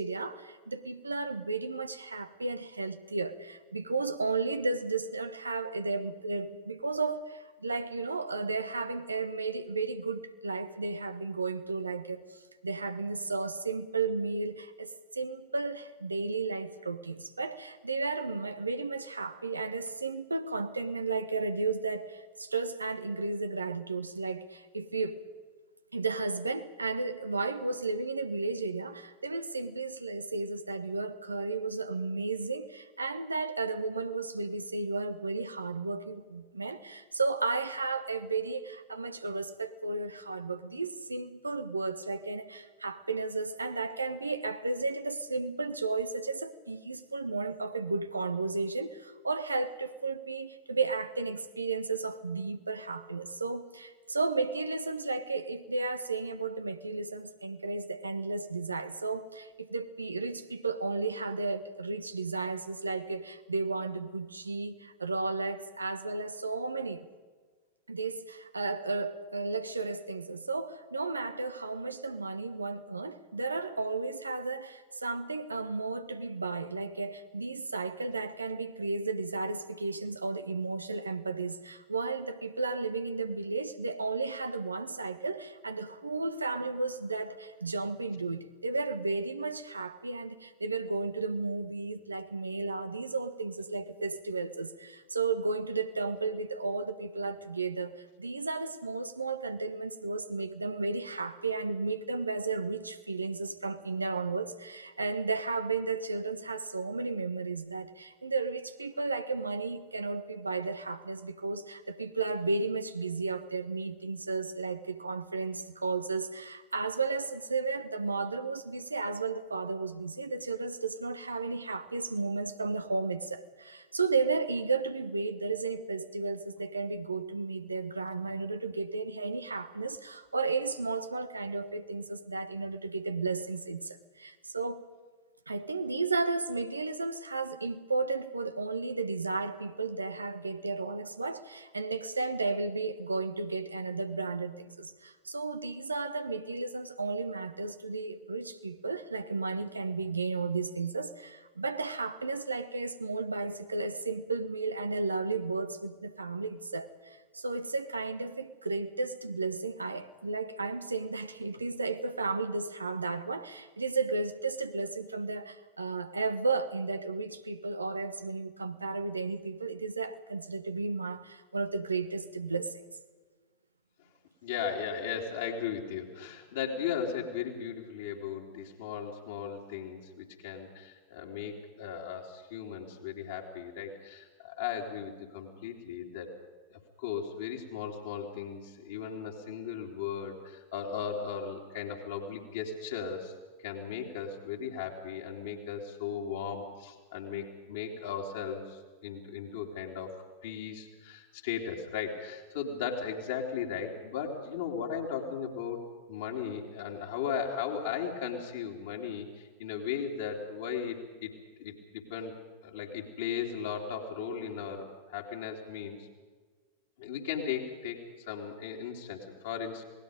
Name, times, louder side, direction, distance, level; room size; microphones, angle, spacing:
voice 1, 0.0-25.3 25.9-67.0 67.9-134.9 135.5-172.8 174.6-174.7, right 3 dB, 80° right, 1.2 m, -33 dB
voice 2, 174.4-186.3 186.7-193.3 193.6-205.8 206.1-211.3 211.6-212.4 212.6-216.1 217.0-218.0 218.3-219.8, left 7 dB, 55° left, 3.3 m, -36 dB
28.5 x 20.0 x 5.2 m
figure-of-eight pair, 90°, 0 cm